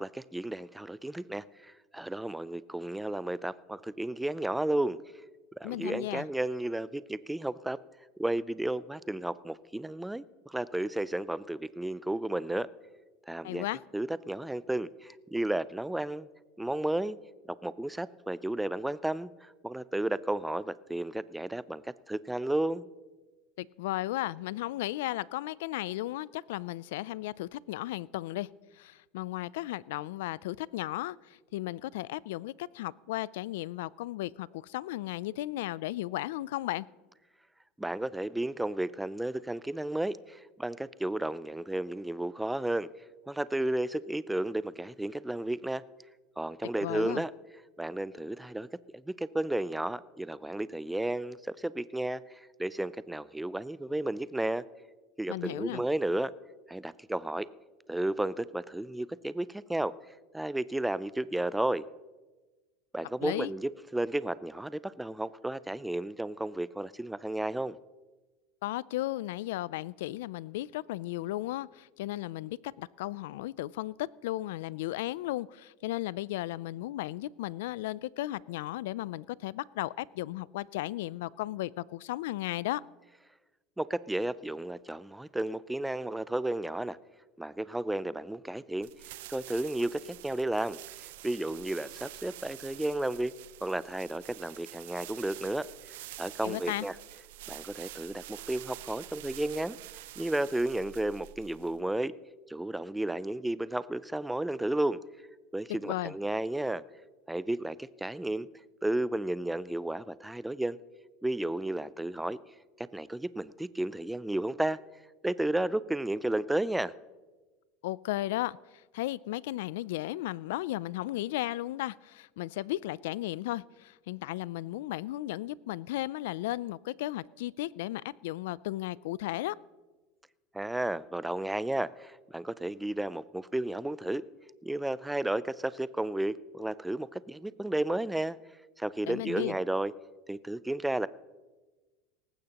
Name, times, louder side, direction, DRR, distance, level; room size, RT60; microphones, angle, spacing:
voice 1, 0.0-5.0 5.6-7.8 8.2-12.7 13.3-13.7 13.9-16.3 16.6-17.2 17.5-22.9 37.8-42.9 43.3-45.8 46.4-47.3 47.8-48.7 48.9-54.6 55.2-56.3 56.7-57.5 57.9-59.9 60.3-61.9 62.9-67.8 83.8-87.0 87.4-88.9 89.3-93.3 93.6-97.0 97.5-99.8 100.2-102.1 102.5-105.0 105.5-106.8 107.3-108.5 108.8-110.8 111.2-112.4 112.8-114.8 115.2-116.9 130.5-134.3 134.6-138.4 138.8-139.9 140.3-141.1, right 1 dB, 5° right, 17 dB, 0.4 m, -33 dB
voice 2, 5.6-6.3 13.4-13.8 23.6-28.5 28.7-36.9 46.8-47.2 55.3-55.8 63.2-63.5 68.6-82.8 96.4-96.9 105.7-106.1 117.8-129.6 139.1-139.6, left 16 dB, 90° left, 22 dB, 0.3 m, -35 dB
sound 1, 88.8-102.0, right 15 dB, 85° right, 0.5 m, -47 dB
18.5 x 15.5 x 2.9 m, 1.2 s
supercardioid pair, 135°, 0 cm